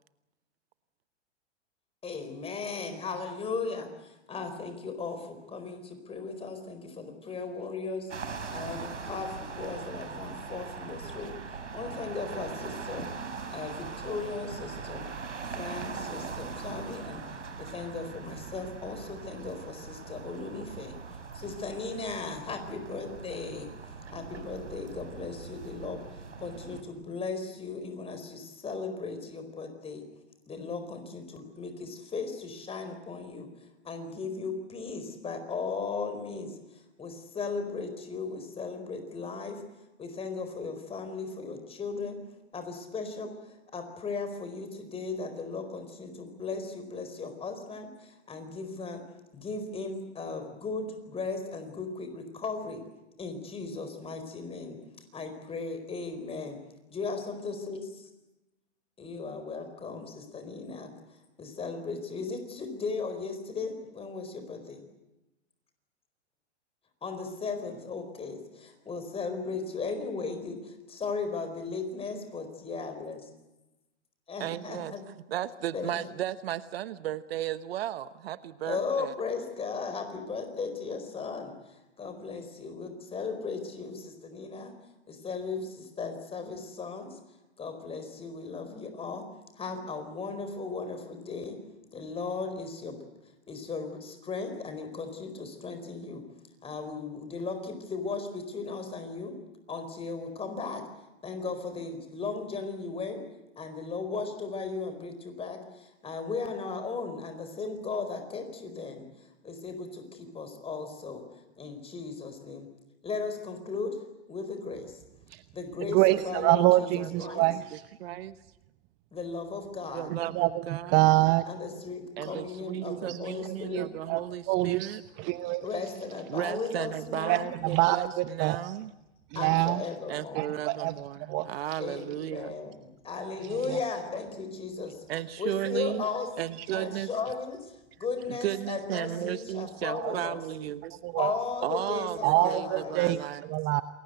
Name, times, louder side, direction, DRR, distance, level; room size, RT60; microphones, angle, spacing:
voice 1, 2.0-8.1 8.5-11.4 11.7-13.1 13.5-15.1 15.5-17.3 17.6-30.1 30.5-33.5 33.8-36.5 37.0-39.6 40.0-42.2 42.5-49.0 49.3-52.8 53.2-54.8 55.1-56.6 56.9-58.1 59.0-60.9 61.4-64.8 67.0-73.2 74.3-75.1 75.7-76.0 78.6-84.7 85.1-87.2 87.6-89.2 89.6-91.6 91.9-93.0 93.5-96.2 96.6-99.4 99.7-100.8 101.2-103.2 103.6-109.1 109.4-111.2 111.6-112.7 113.0-114.0 114.3-115.0 115.5-117.5 119.1-120.1 121.4-123.9 125.6-127.5 129.3-130.5 131.8-135.0 135.4-136.3 136.7-140.4 141.1-143.0, left 4 dB, 15° left, 8 dB, 4.6 m, -36 dB
sound 1, 8.1-26.8, right 5 dB, 85° right, 3.9 m, -41 dB
voice 2, 74.4-75.0 75.3-79.2 116.3-116.6 117.0-117.4 117.7-118.4 119.9-121.1 122.2-125.0 126.3-128.9 130.1-132.6 135.1-136.1 136.4-137.1 138.3-141.0 141.6-143.4, right 12 dB, 55° right, 14 dB, 1.1 m, -35 dB
voice 3, 115.9-117.8 120.1-121.4 123.1-123.2 123.7-124.2 124.5-125.6 127.2-128.7 129.3-129.8 130.3-130.9 131.2-131.5 133.4-133.8 136.7-136.9 139.9-140.1 141.0-141.3 142.2-143.2 143.5-143.8, right 18 dB, 30° right, 13 dB, 0.9 m, -26 dB
28.0 x 21.5 x 8.0 m, 1.0 s
hypercardioid pair, 115°, 35 cm